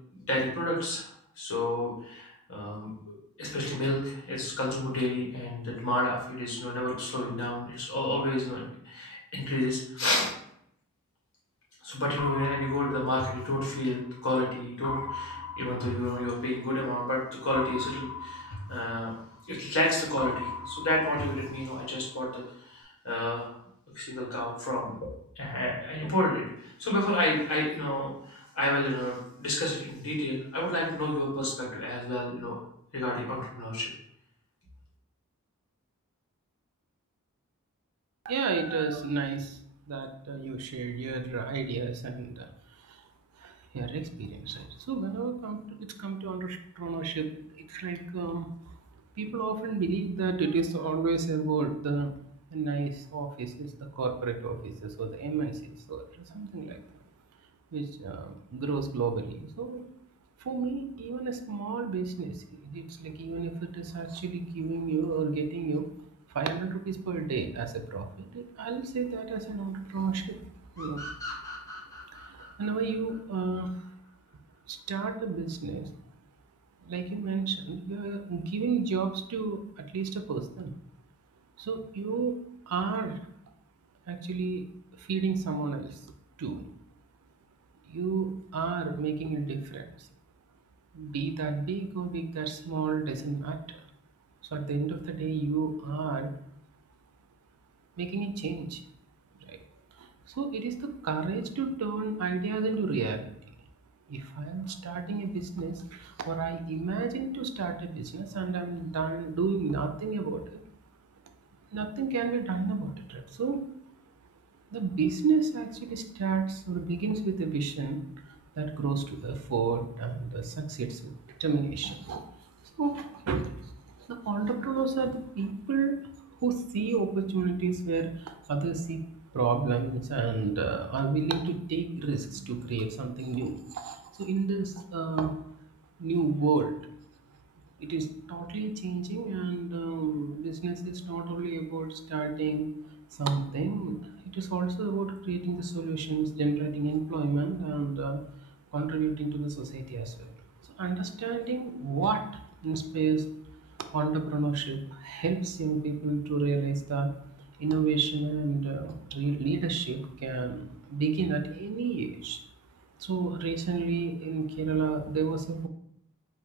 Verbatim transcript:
dairy products. So um, especially milk, it's consumed daily, and the demand of it is, you know, never slowing down. It's al- always, you know, increases. So, but you know, when you go to the market, you don't feel the quality. You don't, even though you know you're paying good amount, but the quality is little. Uh, it lacks the quality. So that motivated me. You know, I just bought the uh, a single cow from, I, I imported it. So before I, I you know, I will, you know, discuss it in detail. I would like to know your perspective as well. You know, regarding entrepreneurship. Yeah, it was nice that uh, you shared your uh, ideas and uh, your experience. Right? So whenever come to, it's come to entrepreneurship, it's like um, people often believe that it is always about the nice offices, the corporate offices, or the M N Cs, or something like that, which uh, grows globally. So for me, even a small business, it's like even if it is actually giving you or getting you five hundred rupees per day as a profit, I'll say that as an entrepreneurship. You know, whenever you uh, start a business, like you mentioned, you're giving jobs to at least a person. So you are actually feeding someone else too. You are making a difference. Be that big or be that small doesn't matter. So at the end of the day, you are making a change, right? So it is the courage to turn ideas into reality. If I am starting a business or I imagine to start a business and I'm done doing nothing about it, nothing can be done about it, right? So the business actually starts or begins with a vision that grows to effort and uh, succeeds with determination. So the entrepreneurs are the people who see opportunities where others see problems and uh, are willing to take risks to create something new. So in this uh, new world, it is totally changing, and um, business is not only about starting something, it is also about creating the solutions, generating employment, and uh, contributing to the society as well. So understanding what inspires entrepreneurship helps young people to realize that innovation and uh, re- leadership can begin at any age. So recently in Kerala, there was a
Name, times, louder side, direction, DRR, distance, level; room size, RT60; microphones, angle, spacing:
voice 1, 0.1-1.1 1.4-10.3 11.8-19.1 19.5-23.5 23.9-32.5 32.9-33.9, left 1 dB, 65° left, -4 dB, 1.7 m, -31 dB
sound 1, 12.2-14.2 14.8-16.9 17.5-19.8 20.2-22.2, left 3 dB, 85° left, 0.7 m, -38 dB
voice 2, 38.3-39.6 39.9-42.5 43.4-48.5 49.2-52.2 52.5-53.7 54.0-56.8 57.7-59.8 60.4-65.9 66.3-70.4 70.8-71.1 72.3-73.8 74.7-75.9 76.8-80.7 81.6-83.2 84.1-84.7 85.1-86.0 86.4-86.6 87.9-89.9 90.9-93.8 94.5-96.3 98.0-98.8 99.4-99.6 100.0-103.3 104.1-110.6 111.7-113.7 114.7-118.0 118.6-122.2 122.8-123.6 124.1-126.0 126.4-129.0 129.3-135.3 136.0-136.8 137.8-142.7 143.2-144.0 144.3-148.2 148.7-150.3 150.8-152.2 152.6-153.3 153.9-157.1 157.6-162.4 163.0-165.7, right 4 dB, 80° right, 8 dB, 0.5 m, -31 dB
sound 2, 70.8-74.1, left 1 dB, 15° left, 0.8 m, -42 dB
4.6 x 2.5 x 3.7 m, 0.70 s
head